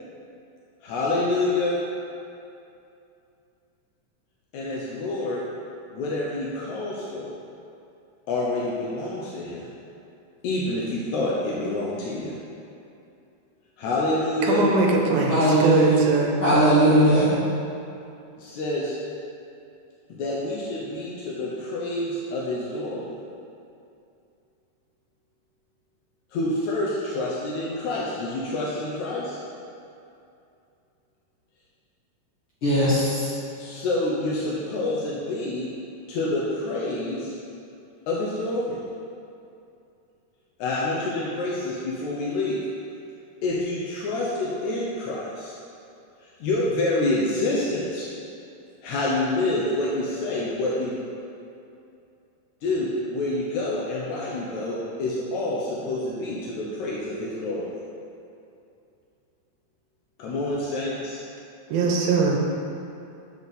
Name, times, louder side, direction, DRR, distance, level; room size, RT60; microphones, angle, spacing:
voice 1, 0.8-1.8 4.5-5.4 5.9-7.3 8.3-9.7 10.4-12.3 13.8-14.7 18.4-19.0 20.1-23.1 26.3-29.4 33.6-35.7 36.1-37.3 38.1-38.8 40.6-42.6 43.4-45.5 46.2-48.1 48.8-51.0 52.6-57.7 60.2-61.2, left 2 dB, 85° left, -5 dB, 1.6 m, -27 dB
voice 2, 14.4-16.3 61.7-62.4, right 3 dB, 80° right, 0 dB, 2.5 m, -21 dB
voice 3, 15.3-16.0 16.4-17.3 32.6-33.3, right 1 dB, 65° left, -11 dB, 1.3 m, -19 dB
7.1 x 6.4 x 4.0 m, 2.6 s
omnidirectional pair, 4.4 m